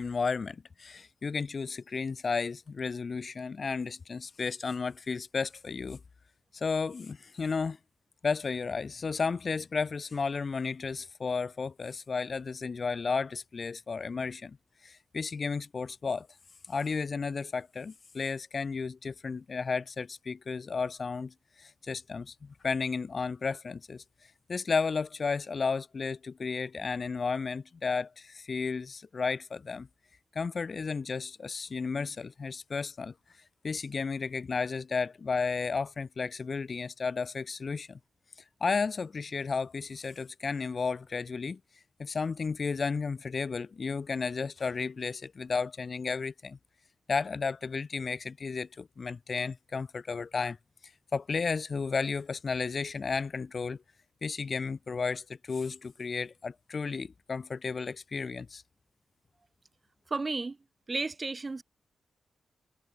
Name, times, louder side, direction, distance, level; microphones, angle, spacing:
voice 1, 0.0-6.0 6.5-7.8 8.2-14.6 14.8-16.3 16.7-24.0 24.5-29.9 30.3-33.1 33.6-38.0 38.6-41.6 42.0-46.6 47.1-50.6 51.1-53.8 54.2-58.6, left 5 dB, 45° left, 1.1 m, -33 dB
voice 2, 60.1-60.6 60.9-61.6, right 3 dB, 30° right, 2.9 m, -32 dB
wide cardioid pair, 105°, 0 cm